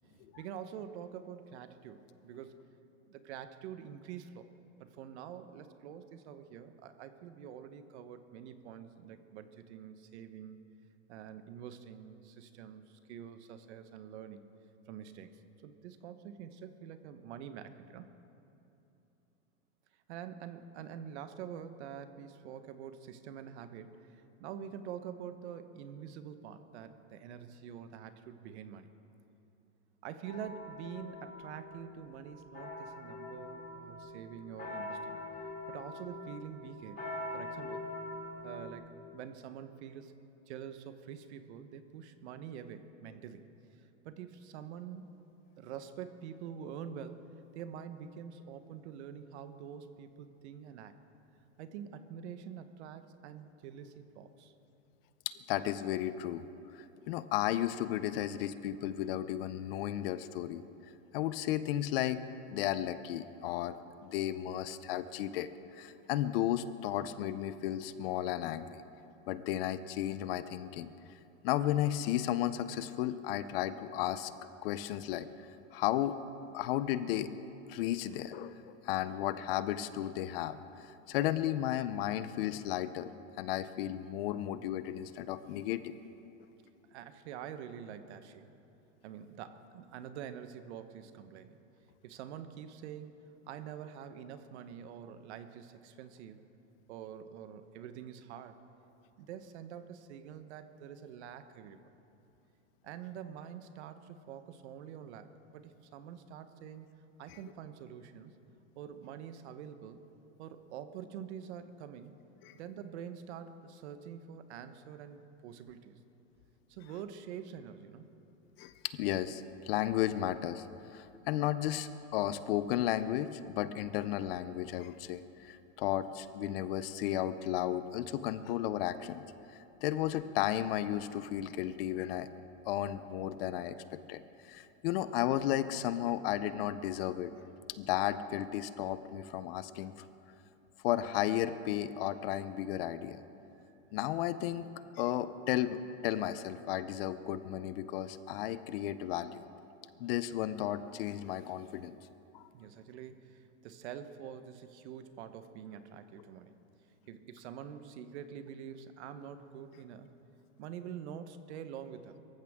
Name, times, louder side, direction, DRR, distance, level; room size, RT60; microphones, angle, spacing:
voice 1, 0.4-2.5 3.1-4.5 4.8-10.6 11.1-14.4 14.9-18.1 20.1-28.9 30.0-35.2 35.7-37.0 37.3-37.8 38.4-40.1 40.5-43.5 43.7-45.3 45.6-47.2 47.5-51.0 51.6-54.5 84.3-84.7 86.9-88.5 89.0-91.6 92.0-93.2 93.5-96.5 96.9-98.6 99.2-101.9 102.8-106.9 107.2-108.3 108.7-110.0 110.4-112.1 112.5-116.0 116.7-118.1 143.7-143.8 152.5-156.5 157.1-160.1 160.6-162.2, right 8 dB, 60° right, 10 dB, 1.1 m, -46 dB
sound 1, 30.2-38.7, left 2 dB, 25° left, 2.8 m, -44 dB
voice 2, 55.3-56.4 56.7-60.6 61.1-62.2 62.5-68.8 69.3-70.9 71.4-74.3 74.6-75.3 75.7-76.1 76.5-77.3 77.7-80.6 81.1-83.1 83.4-85.9 112.5-112.6 118.6-118.7 119.0-129.3 129.8-132.3 132.6-137.3 137.8-139.9 140.8-143.2 143.9-144.7 145.0-145.8 146.0-149.5 150.0-151.9 152.3-152.4, left 12 dB, 50° left, 13 dB, 0.7 m, -34 dB
23.5 x 14.5 x 3.6 m, 2.9 s
supercardioid pair, 145°, 38 cm